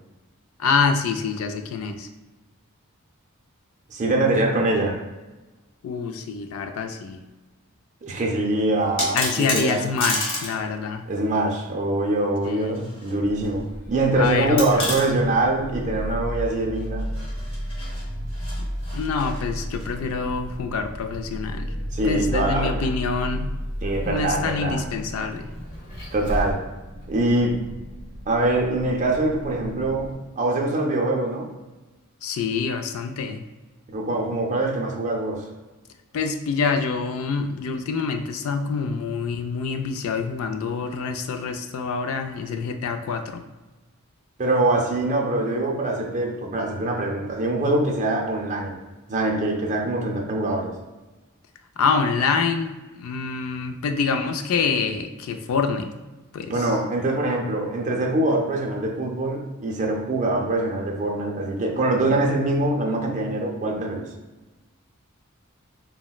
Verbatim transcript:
Ah, sí, sí, ya sé quién es. Sí te meterías con ella. Uh, sí, la verdad sí. Es que sí, ah, Ahí sí haría sería Smash, la verdad. Smash, obvio, obvio, Sí. durísimo. Y entre A ser ver, un jugador otra. profesional y tener una novia así de linda. No, pues yo prefiero jugar profesional. Sí, Pues desde mi ah, opinión sí, es no es verdad, es tan verdad. indispensable. Total. Y, a ver, en el caso de que, por ejemplo, a vos te gustan los videojuegos, ¿no? Sí, bastante. Como, como cuál es el que más jugás vos. Pues pilla, yo, yo últimamente he estado como muy, muy enviciado y jugando resto, resto ahora es el G T A cuatro. Pero así, no, pero yo digo para hacerte, para hacerte una pregunta. Así un juego que sea online, o sea, que, que sea como treinta jugadores. Ah, online. Mm, pues digamos que, que Fortnite. Pues. Bueno, entonces, por ejemplo, entre ser jugador profesional de fútbol y ser jugador profesional de Fortnite, así que con los dos ganas el mismo, la misma cantidad de dinero, ¿cuál prefieres?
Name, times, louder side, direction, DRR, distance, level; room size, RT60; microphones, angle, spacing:
voice 1, 0.6-2.1 5.8-7.2 9.1-11.0 12.4-12.8 14.2-14.9 18.6-18.7 18.9-21.7 22.0-23.5 24.0-25.5 32.2-33.4 36.1-43.4 51.8-55.9 56.3-56.7, left 5 dB, 70° left, 6 dB, 0.3 m, -26 dB
voice 2, 3.9-5.0 8.0-9.8 11.1-17.1 21.9-22.9 23.8-24.8 26.1-26.6 27.1-27.6 28.3-31.5 33.9-35.4 44.4-48.8 49.1-50.7 56.5-64.1, right 2 dB, 35° right, 0 dB, 0.5 m, -24 dB
sound 1, 8.8-10.6 10.9-11.0 12.4-13.2 13.4-13.5 14.6-15.1 17.0-19.9, left 1 dB, 25° left, 0.7 m, -31 dB
Vehicle, 13.2-30.1, equal, 40° left, 1.0 m, -33 dB
3.9 x 2.1 x 2.2 m, 1.2 s
head